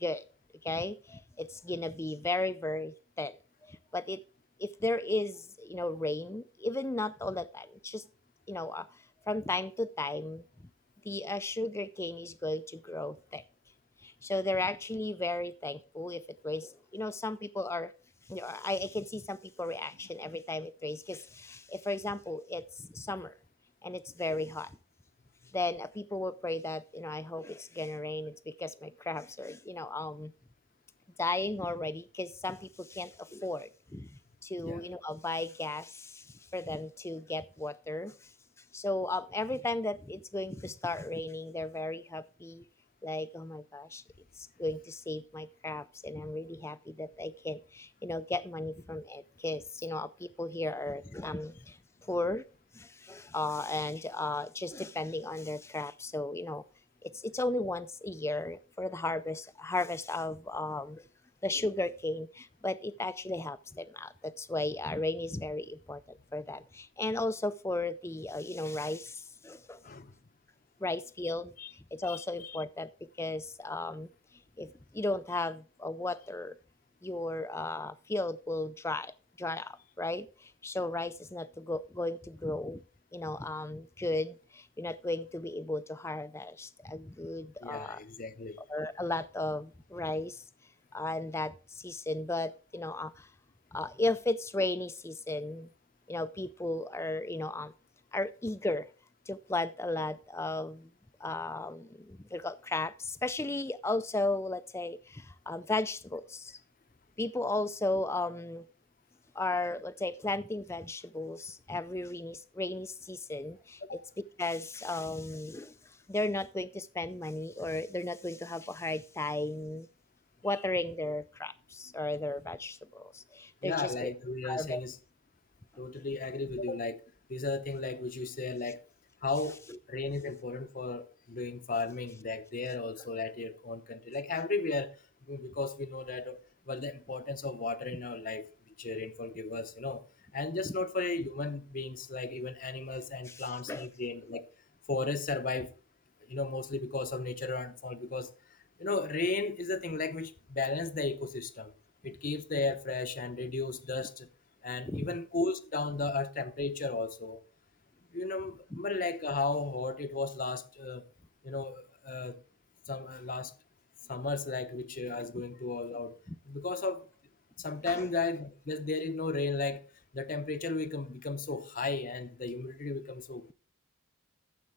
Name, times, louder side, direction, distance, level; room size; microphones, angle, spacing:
voice 1, 0.6-3.4 3.7-4.2 4.6-8.0 8.5-8.9 9.3-10.4 11.0-13.4 14.0-17.9 18.3-23.3 23.8-24.8 25.5-30.3 31.2-34.1 34.4-36.3 36.5-38.1 38.7-42.6 43.0-44.0 44.4-51.8 52.1-52.4 52.7-56.6 57.0-61.0 61.4-69.8 70.8-71.5 71.9-72.9 73.2-74.1 74.6-76.5 77.0-82.8 83.1-88.0 88.7-90.4 90.9-93.3 93.7-95.7 96.1-97.7 98.1-98.9 99.3-100.9 101.2-106.6 107.2-108.6 109.4-114.0 114.4-115.7 116.1-119.9 120.4-124.1 124.4-124.8 129.7-129.8 140.6-140.7 143.3-143.9 154.9-155.1 167.9-168.1, left 2 dB, 15° left, 0.4 m, -35 dB
voice 2, 69.8-70.1 71.2-71.3 71.6-71.7 72.0-72.6 87.6-88.6 113.9-114.1 123.6-125.0 125.8-127.0 127.3-128.8 129.2-129.6 129.9-135.0 135.3-136.4 136.7-138.5 138.8-140.0 140.3-144.4 144.9-145.7 146.3-148.3 148.8-151.7 152.0-154.3 154.6-157.4 158.1-161.0 161.4-162.4 162.9-163.5 164.1-166.2 166.5-167.1 167.6-169.8 170.1-173.5, left 3 dB, 40° left, 0.7 m, -35 dB
13.5 x 7.5 x 3.6 m
head